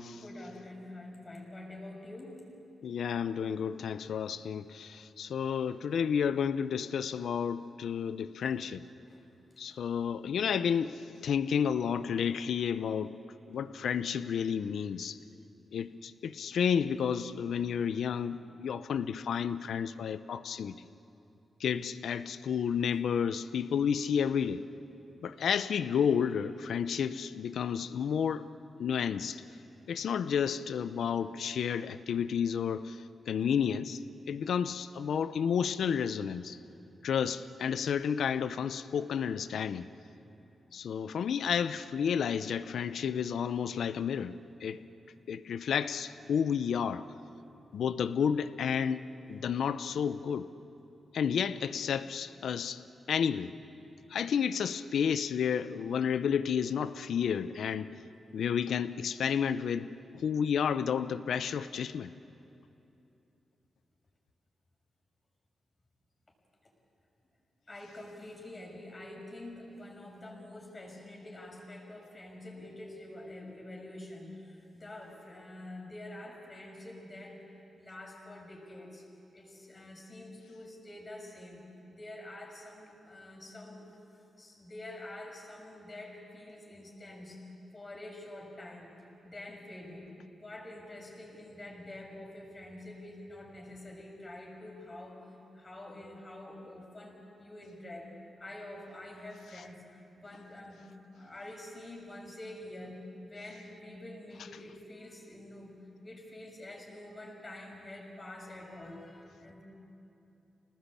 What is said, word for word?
Good afternoon. I'm fine. What about you? Yeah, I'm doing good. Thanks for asking. So, today we are going to discuss about uh, the friendship. So, you know, I've been thinking a lot lately about what friendship really means. It's it's strange because when you're young, you often define friends by proximity. Kids at school, neighbors, people we see every day. But as we grow older, friendships becomes more nuanced. It's not just about shared activities or convenience. It becomes about emotional resonance, trust, and a certain kind of unspoken understanding. So for me, I've realized that friendship is almost like a mirror. It it reflects who we are, both the good and the not so good, and yet accepts us anyway. I think it's a space where vulnerability is not feared and where we can experiment with who we are without the pressure of judgment. I completely agree. I think one of the most fascinating aspect of friendship it is eva- ev- evaluation. The uh, there are friendship that last for decades. It uh, seems to stay the same. There are some uh, some there are some that feels intense for a short time, then faded. What interesting in that depth of a friendship is not necessarily tied to how how in how often you interact. I of I have friends. One um, I see once a year. When we will meet, it feels no. It feels as no one time had passed at all. And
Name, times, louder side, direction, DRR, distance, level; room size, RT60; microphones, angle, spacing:
voice 1, 0.1-2.5 8.4-8.5 9.1-9.3 9.6-9.8 66.6-66.7 67.7-79.0 79.3-81.6 81.9-83.9 84.4-87.4 87.7-88.9 89.2-90.1 90.4-98.1 98.4-100.8 101.2-109.6, left 1 dB, 30° left, 0 dB, 6.4 m, -47 dB
voice 2, 2.8-8.8 9.6-13.2 13.5-15.2 15.7-20.7 21.6-24.6 25.2-28.5 28.8-29.4 29.9-34.0 34.3-36.6 37.0-39.9 40.7-44.8 45.3-47.1 47.7-50.5 51.1-52.8 53.1-53.5 54.1-58.0 58.3-62.1, left 7 dB, 80° left, 13 dB, 0.8 m, -31 dB
27.5 x 19.0 x 8.6 m, 2.9 s
cardioid pair, 90°, 0 cm